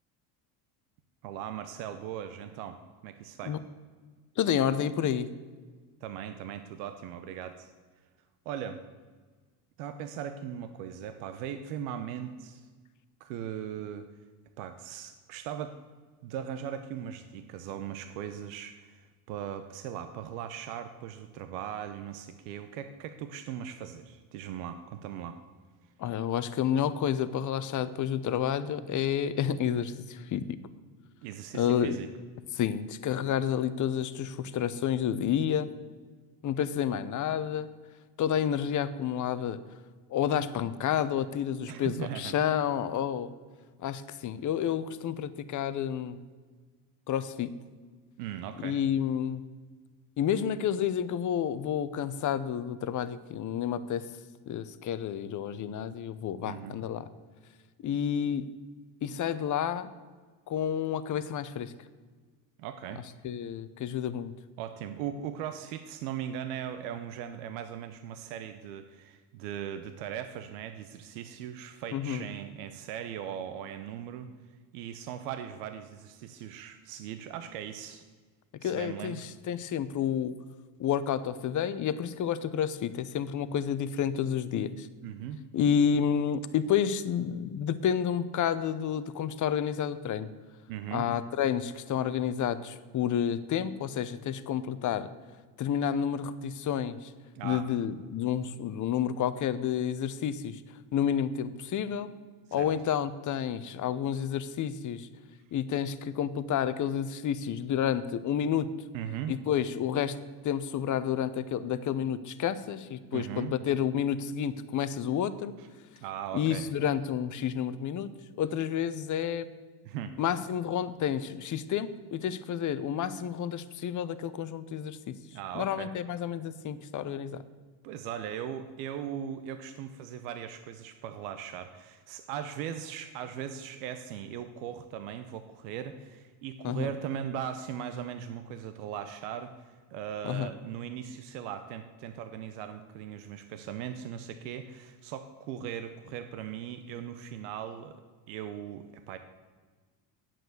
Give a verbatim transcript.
Olá, Marcelo, boas. Então, como é que isso vai? Tudo em ordem por aí. Também, também, tudo ótimo, obrigado. Olha, estava a pensar aqui numa coisa, epá, veio- veio-me à mente que, epá, que se- gostava de arranjar aqui umas dicas ou umas coisas para, sei lá, para relaxar depois do trabalho, não sei o quê. O que é, que o que é que tu costumas fazer? Diz-me lá, conta-me lá. Olha, eu acho que a melhor coisa para relaxar depois do trabalho é exercício físico. Exercício Ali- físico. sim, descarregares ali todas as tuas frustrações do dia, não pensas em mais nada, toda a energia acumulada, ou dás pancada, ou atiras os pesos ao chão, ou acho que sim. Eu, eu costumo praticar hum, CrossFit Hum, ok. e, hum, e mesmo naqueles dias em que eu vou, vou cansado do trabalho e que nem me apetece eh, sequer ir ao ginásio, eu vou, vá, anda lá. E, e saio de lá com a cabeça mais fresca. Ok. Acho que, que ajuda muito. Ótimo. O, o CrossFit, se não me engano, é, é um género, é mais ou menos uma série de, de, de tarefas, não é? De exercícios feitos em, Uhum. em série ou, ou em número e são vários, vários exercícios seguidos. Acho que é isso, Aquilo- se bem é, me lembro. tens, tens sempre o, o workout of the day e é por isso que eu gosto do CrossFit. É sempre uma coisa diferente todos os dias. Uhum. E, e depois depende um bocado do- de como está organizado o treino. Há Uhum. treinos que estão organizados por eh, tempo, ou seja, tens de completar determinado número de repetições de, de- Ah, de um, de um número qualquer de exercícios no mínimo tempo possível. Ou certo. então tens alguns exercícios e tens que completar aqueles exercícios durante um minuto e Uhum. depois o resto de tempo sobrar durante aquele, daquele minuto descansas e depois quando bater Uhum. o minuto seguinte começas o outro Ah, ok. e isso durante um X número de minutos. Outras vezes é máximo de rondas, tens X tempo e tens que fazer o máximo de rondas possível daquele conjunto de exercícios. Ah, ok. Normalmente é mais ou menos assim que está organizado. Pois olha, eu, eu, eu costumo fazer várias coisas para relaxar. Se- Às vezes, às vezes é assim, eu corro também, vou correr e correr Aham, também dá assim mais ou menos uma coisa de relaxar. Ah, aham, no início, sei lá, tento, tento organizar um bocadinho os meus pensamentos e não sei o quê. Só que correr, correr para mim, eu no final, eu, epá,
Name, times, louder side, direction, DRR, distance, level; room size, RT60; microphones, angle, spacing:
voice 1, 1.2-3.6 6.0-7.7 8.5-8.8 9.8-12.7 13.2-14.1 14.6-15.8 16.2-25.4 31.2-32.1 41.7-42.5 48.2-48.8 56.4-56.8 62.6-63.0 64.6-74.3 74.7-78.0 78.6-79.2 85.0-85.4 90.7-91.1 97.3-97.7 102.5-102.7 108.9-109.4 113.1-113.5 115.6-115.7 116.0-116.6 119.9-120.1 125.3-125.9 127.8-148.0 148.3-149.2, right 9 dB, 90° right, 8 dB, 0.8 m, -39 dB
voice 2, 4.4-5.3 26.0-30.4 31.5-32.0 32.5-35.7 36.4-37.7 38.2-39.6 40.1-43.3 43.8-46.2 47.1-47.5 48.6-49.4 50.2-54.0 54.5-57.1 57.8-58.5 59.0-59.9 60.5-61.7 63.2-64.3 71.9-72.3 78.6-80.3 80.8-84.9 85.5-90.3 90.9-95.1 95.6-97.1 97.4-100.6 100.9-102.1 102.5-105.1 105.5-108.7 109.3-110.2 110.4-115.5 116.3-118.1 118.4-119.5 120.2-125.2 125.5-127.4 136.6-136.9 140.2-140.5, left 9 dB, 40° left, 13 dB, 0.8 m, -30 dB
9.2 x 7.6 x 7.8 m, 1.4 s
supercardioid pair, 95°, 47 cm